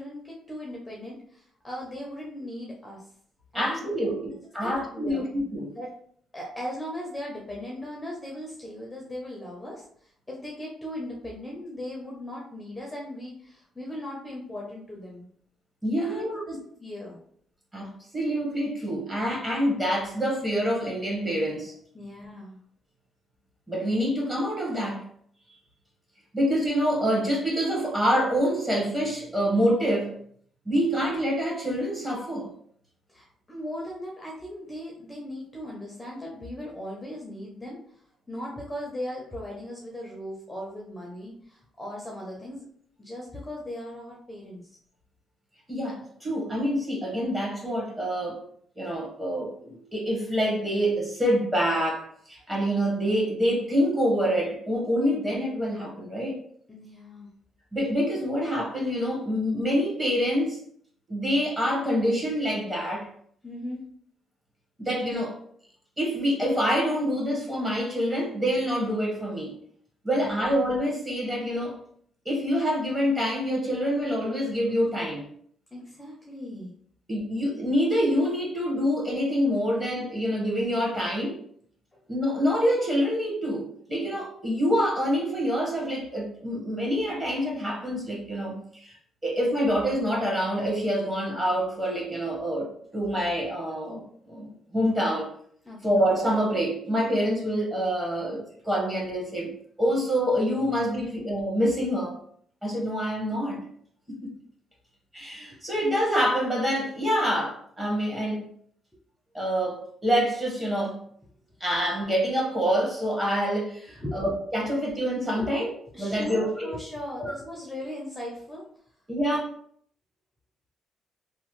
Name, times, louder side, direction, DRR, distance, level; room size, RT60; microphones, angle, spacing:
voice 1, 0.0-3.0 3.5-5.2 5.7-5.9 6.3-15.3 16.0-17.2 21.9-22.6 33.1-37.8 38.3-42.6 43.0-44.6 56.7-57.3 63.4-63.8 70.1-70.5 75.7-76.7 95.6-95.8 114.0-114.2 115.4-115.6 115.9-118.6, left 1 dB, 15° left, -2 dB, 0.7 m, -38 dB
voice 2, 3.5-4.3 4.5-5.7 15.8-16.6 17.7-21.7 23.7-25.0 26.3-30.2 30.6-32.5 45.7-48.4 48.8-56.3 57.7-60.6 61.1-63.1 64.8-65.4 66.0-69.5 70.0-71.8 72.2-75.3 77.1-81.4 82.1-89.0 89.2-95.3 95.8-99.5 99.8-102.2 102.6-103.6 104.1-104.3 105.1-108.4 109.3-111.0 111.6-115.7 116.0-116.7 117.2-117.3 119.1-119.4, equal, 15° right, -3 dB, 1.3 m, -26 dB
3.0 x 2.1 x 3.0 m, 0.62 s
cardioid pair, 90°, 0 cm